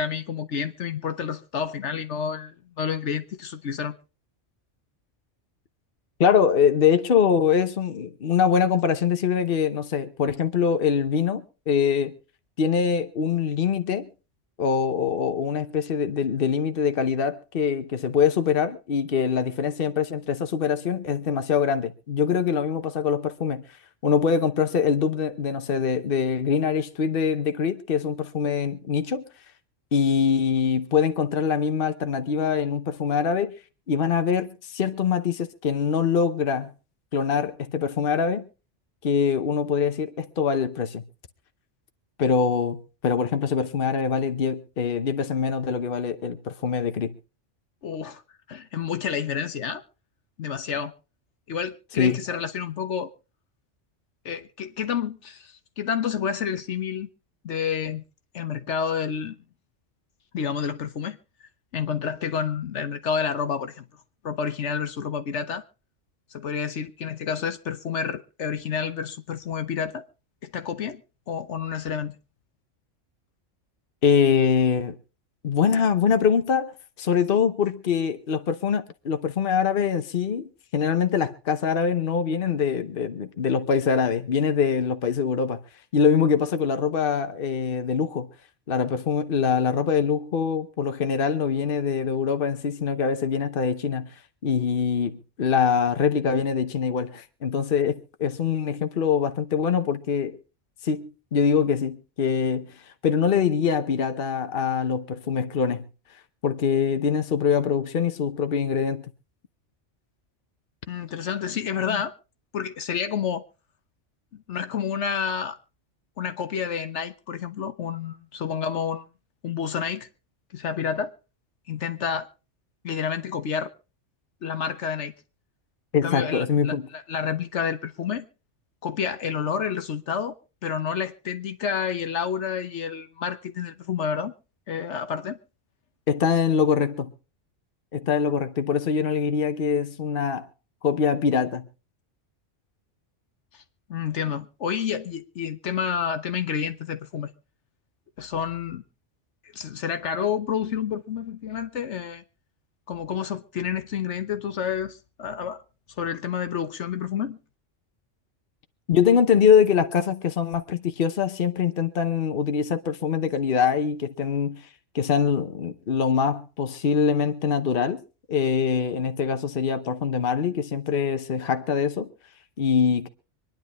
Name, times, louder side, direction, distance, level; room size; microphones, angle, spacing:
voice 1, 0.0-4.0 47.8-48.2 48.5-49.8 50.4-50.9 51.5-53.1 54.2-57.1 57.4-58.0 58.3-59.4 60.3-61.2 61.7-63.8 64.2-65.6 66.3-70.1 70.4-71.0 71.3-72.1 110.9-112.1 112.5-113.4 114.3-115.6 116.2-119.0 119.4-120.1 120.5-121.1 121.7-122.3 122.8-123.7 124.4-125.1 126.0-128.3 128.8-130.3 130.6-134.3 134.7-135.4 143.5-143.6 143.9-147.3 148.2-148.8 149.5-152.2 152.9-155.6 156.0-157.4, left 7 dB, 70° left, 1.2 m, -29 dB
voice 2, 6.2-12.2 12.6-14.1 14.6-23.6 24.0-29.2 29.9-33.5 33.9-36.7 37.1-38.5 39.0-41.0 42.2-47.2 52.0-52.2 74.0-75.0 75.4-85.6 85.9-88.3 88.7-94.1 94.4-100.4 100.8-102.7 103.0-105.9 106.4-109.0 111.8-112.0 125.9-126.9 136.1-137.1 137.9-140.5 140.8-141.7 158.9-164.7 164.9-168.0 168.3-172.1 172.6-173.1, left 7 dB, 50° left, 1.1 m, -23 dB
25.5 x 10.5 x 3.1 m
omnidirectional pair, 1.2 m